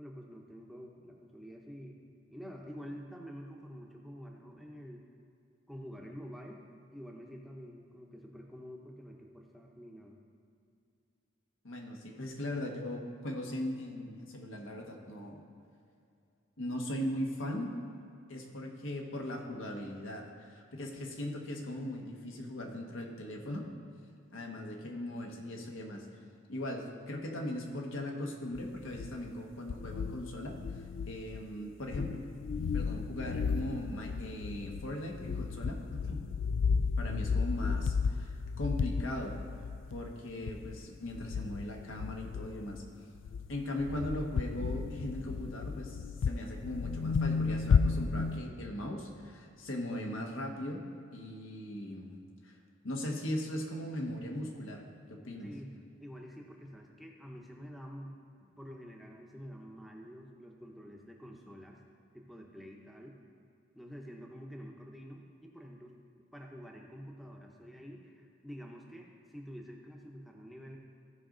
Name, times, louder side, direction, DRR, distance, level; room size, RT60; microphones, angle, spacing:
voice 1, 0.0-2.0 2.3-5.0 5.7-10.2 55.4-55.7 56.0-58.1 58.4-61.8 62.1-63.2 63.7-70.8, equal, ahead, -1 dB, 0.8 m, -48 dB
voice 2, 11.6-15.4 16.6-17.7 18.3-23.7 24.3-26.1 26.5-32.3 32.6-36.2 37.0-39.4 39.9-42.8 43.5-50.8 51.1-52.1 52.4-52.6 52.8-55.5, left 1 dB, 85° left, 1 dB, 1.3 m, -39 dB
sound 1, 28.6-29.4 29.7-31.6 31.9-42.9 43.2-48.4, left 5 dB, 70° left, 0.3 m, -33 dB
15.0 x 5.3 x 3.8 m, 2.5 s
head